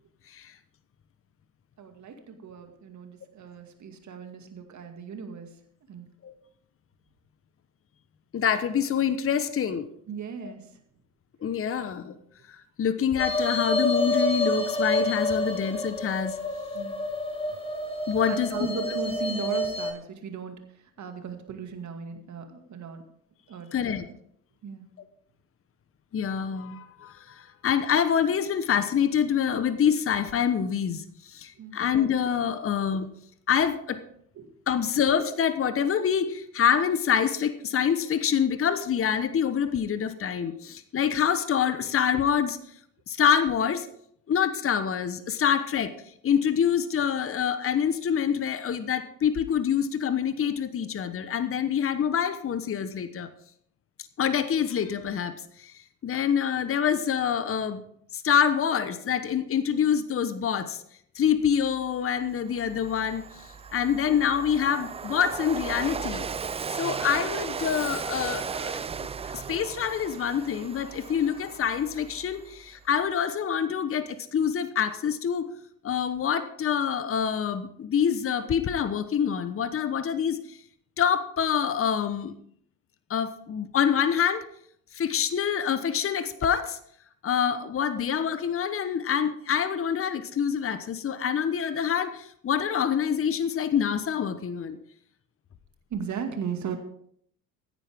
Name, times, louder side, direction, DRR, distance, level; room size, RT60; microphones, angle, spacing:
voice 1, 1.8-5.5 5.9-6.1 10.1-10.7 16.7-17.0 18.3-23.0 23.5-24.0 24.6-24.9 31.6-31.8 34.4-34.5 95.9-96.8, right 6 dB, 40° right, 6 dB, 2.2 m, -36 dB
voice 2, 8.3-9.9 10.4-10.5 11.4-12.1 12.5-16.4 17.1-17.2 18.1-18.5 23.7-24.0 26.1-33.1 33.5-34.0 34.7-42.6 43.1-43.9 44.3-45.9 46.2-53.3 54.2-57.8 58.1-60.8 61.1-63.4 63.7-66.3 66.7-68.8 69.3-75.5 75.8-80.6 81.0-82.3 83.1-84.4 84.9-86.8 87.2-94.8, left 8 dB, 30° left, 12 dB, 1.1 m, -26 dB
sound 1, 13.2-19.9, left 1 dB, 15° left, 4.5 m, -28 dB
Train, 61.8-61.9 62.3-72.7, right 6 dB, 15° right, 0.4 m, -36 dB
16.5 x 10.5 x 3.6 m, 0.67 s
hypercardioid pair, 65°, 43 cm